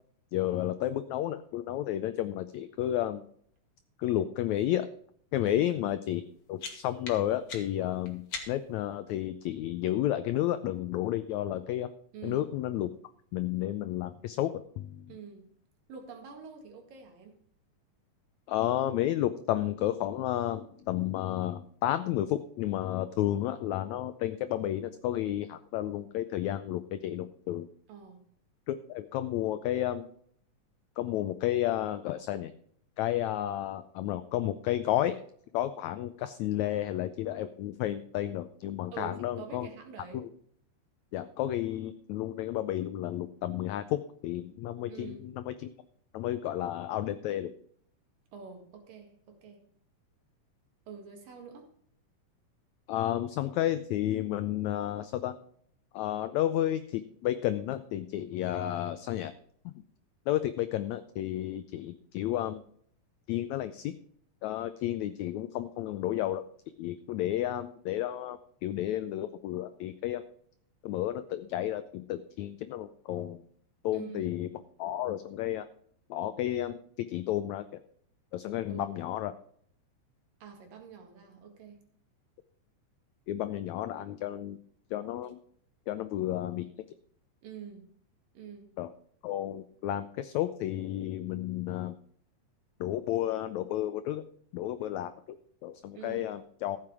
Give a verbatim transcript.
Giờ là tới bước nấu nè. Bước nấu thì nói chung là chị cứ cứ luộc cái Mỹ á. Cái Mỹ mà chị luộc xong rồi á thì uh, nết uh, thì chị giữ lại cái nước á, đừng đổ đi, do là cái, ừ. cái nước nó luộc mình để mình làm cái sốt á. Ừ. Luộc tầm bao lâu thì ok hả em? Ờ, Mỹ luộc tầm cỡ khoảng uh, tầm uh, tám tới mười phút, nhưng mà thường á là nó trên cái bao bì nó sẽ có ghi hẳn ra luôn cái thời gian luộc cho chị luôn. Từ Ờ. trước em có mua cái um, có mua một cái uh, gọi sao nhỉ, cái uh, không rồi có một cái gói cái gói của hãng Cassile hay là chi đó em cũng quên tên rồi, nhưng mà cái Ừ hãng thì đó có biết có cái hãng hãng đấy. luôn. Dạ, có ghi luôn trên cái bao bì luôn là luộc tầm mười hai phút thì nó mới chín, Ừ. nó mới chín nó mới gọi là al dente được. Ồ, ok, ok. Ừ, rồi sao nữa? Ờ, xong cái thì mình ờ, sao ta. Ờ, đối với thịt bacon á, thì chị ờ, sao nhỉ, đối với thịt bacon á, thì chị kiểu ờ, chiên nó là xiết. Ờ, chiên thì chị cũng không không cần đổ dầu đâu, chị cứ để ờ, để đó kiểu để lửa vừa vừa thì cái ờ, cái mỡ nó tự chảy ra thì tự chiên chín nó luôn. Còn Ừ. tôm thì bỏ bỏ rồi xong cái ờ, bỏ cái ờ, cái chỉ tôm ra kìa, rồi xong cái Ừ. băm nhỏ ra, À, phải băm nhỏ ra, ok. kiểu băm nhỏ nhỏ đã ăn cho cho nó cho nó vừa miệng đó chị. Ừ. Ừ. Rồi còn làm cái sốt thì mình ờ, đổ bơ đổ bơ vào trước, đổ cái bơ lạc vào trước, rồi xong cái Ừ. ờ, cho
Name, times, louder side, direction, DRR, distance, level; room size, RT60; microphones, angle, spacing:
voice 1, 0.3-3.2 4.0-4.9 5.3-6.2 6.5-11.9 12.2-12.9 13.3-15.1 18.5-27.7 28.7-30.0 31.0-32.5 33.0-35.2 35.5-39.7 40.1-40.3 41.1-45.5 46.1-47.5 52.9-55.4 55.9-59.3 60.3-62.6 63.3-63.9 64.4-66.4 66.8-70.2 70.8-73.4 73.8-74.5 74.8-75.7 76.1-77.6 78.3-79.3 83.3-84.6 84.9-85.4 85.9-86.7 88.8-88.9 89.2-92.0 92.8-94.2 94.5-95.1 95.6-96.8, left 13 dB, 85° left, 11 dB, 1.6 m, -32 dB
voice 2, 5.4-5.7 12.1-12.5 15.1-15.5 15.9-17.3 27.9-28.2 38.9-40.2 44.9-45.3 48.3-49.6 50.9-51.7 73.9-74.4 78.7-79.0 80.4-81.8 87.4-87.9 88.3-88.7 95.9-96.3, right 6 dB, 80° right, 3 dB, 3.7 m, -46 dB
sound 1, 6.1-8.8, left 5 dB, 50° left, 2.2 m, -43 dB
14.5 x 7.6 x 4.9 m, 0.62 s
omnidirectional pair, 3.9 m